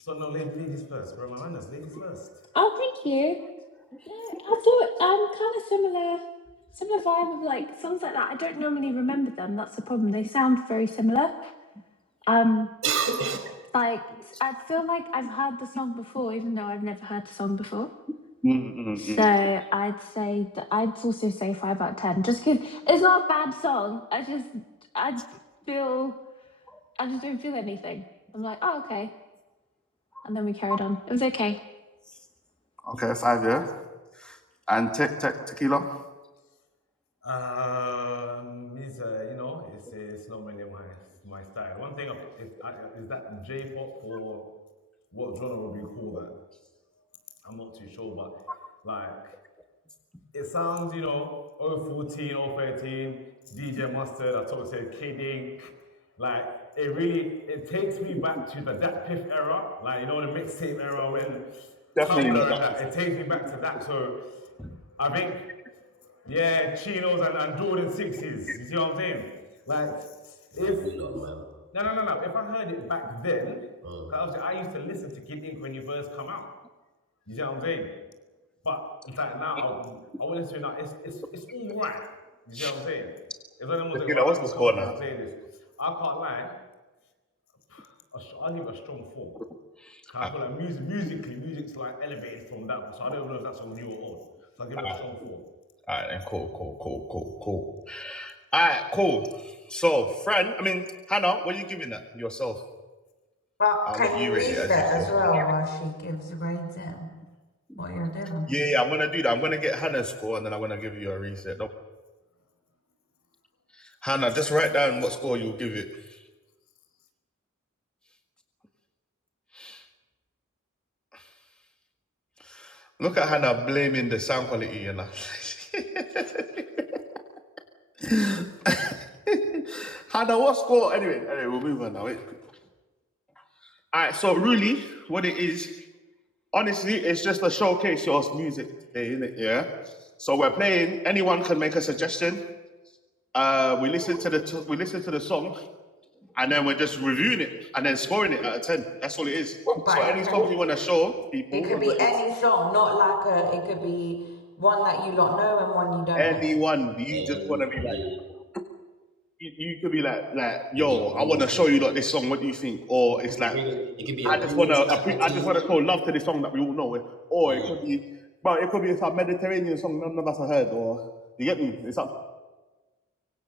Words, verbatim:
So no, ladies first. Bro, my manners, ladies first. Oh, thank you. Yeah, I thought um kind of similar, similar vibe of like songs like that. I don't normally remember them. That's the problem. They sound very similar. Um, like I feel like I've heard the song before, even though I've never heard the song before. Mm-hmm. So I'd say that I'd also say five out of ten, just because it's not a bad song. I just I feel I just don't feel anything. I'm like, oh okay, and then we carried on. It was okay. Okay, five, yeah. And te- te- tequila. Um, is uh, you know, it's it's not really my my style. One thing is, is that J-pop or what genre would we call that? I'm not too sure, but like it sounds, you know, oh fourteen, oh thirteen, D J Mustard, I talked to Kidding, like it really it takes me back to the Dat Piff era, like you know the mixtape era when definitely that. It takes me back to that. So I think yeah, Chinos and, and Jordan sixes, you see what I'm saying? Like if no no no no if I heard it back then, because I used to listen to Kid Ink when you first come out. You see what I'm saying? But it's like now, I want to say now, it's, it's, it's all right. You see what I'm saying? It's like almost like, what's the score now? I can't lie. I'll give it a strong four. I feel like music, musically, music's like elevated from that. So I don't know if that's on new or old. So I'll give it a strong four. Alright, then cool, cool, cool, cool, cool. Alright, cool. So, Fran, I mean, Hannah, what are you giving that yourself? But can you read that as well while she gives the grades out? What you're doing? Yeah, yeah, I'm going to do that. I'm going to get Hannah's score and then I'm going to give you a reset. No. Hannah, just write down what score you'll give it. Look at Hannah blaming the sound quality, you know. Hannah, what score? Anyway, anyway, we'll move on now. Wait. All right, so really, what it is, honestly, it's just a showcase your music day, isn't it? Yeah. So we're playing. Anyone can make a suggestion. Uh, we listen to the t- we listen to the song, and then we're just reviewing it and then scoring it out of ten. That's all it is. But so any song you want to show people. It could be any song, not like a. It could be one that you don't know and one you don't. Anyone know. You just want to be like. You, you could be like, like, yo, I want to show you like this song. What do you think? Or it's like, it could be I just want to, I just want to show love to this song that we all know. Or it could be, but it could be some Mediterranean song none of us have heard. Or you get me? It's up.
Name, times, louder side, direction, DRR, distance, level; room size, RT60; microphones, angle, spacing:
voice 1, 0.0-2.2 37.2-41.0 41.2-44.4 45.1-46.3 47.4-48.3 48.8-49.2 50.3-51.3 51.6-53.2 53.5-55.7 56.2-56.5 56.8-61.4 62.0-65.5 66.3-69.2 69.7-69.9 70.6-70.8 71.7-73.6 74.1-76.5 77.3-77.9 78.6-82.0 82.5-83.1 83.6-85.3 85.8-86.6 87.7-89.3 90.1-94.2 94.6-95.4, left 2 dB, 80° left, 8 dB, 4.4 m, -31 dB
voice 2, 2.5-3.4 4.1-6.2 6.8-11.5 12.2-12.7 13.7-17.9 19.0-24.6 24.9-25.2 25.7-26.1 27.0-28.0 28.3-29.1 30.2-31.6, left 2 dB, 25° left, 8 dB, 1.0 m, -26 dB
voice 3, 12.8-13.4 70.9-71.4 73.8-74.1 157.1-158.1 160.8-161.6 163.5-165.5 167.5-167.7, right 2 dB, 65° right, 6 dB, 5.5 m, -30 dB
voice 4, 18.4-19.2 30.2-30.3 32.8-33.7 34.2-34.4 34.7-35.9 62.0-62.6 64.6-64.7 82.5-82.7 84.1-84.9 90.2-90.3 94.8-95.3 95.9-99.3 99.7-102.6 103.9-104.7 105.0-105.1 105.3-105.4 108.5-111.7 114.0-115.9 119.6-119.8 122.5-122.7 123.0-126.4 128.0-132.2 133.9-135.7 136.5-138.7 138.9-139.7 140.2-142.4 143.3-145.6 146.4-152.1 156.2-157.2 157.5-158.0 159.4-163.6 164.2-167.0 167.3-168.0 168.4-171.0 171.4-172.1, equal, 5° left, 3 dB, 1.8 m, -26 dB
voice 5, 103.6-107.1 107.8-108.5 149.9-150.4 151.5-154.2 154.6-156.4, left 2 dB, 50° left, 6 dB, 5.7 m, -24 dB
25.0 x 25.0 x 6.9 m, 1.2 s
head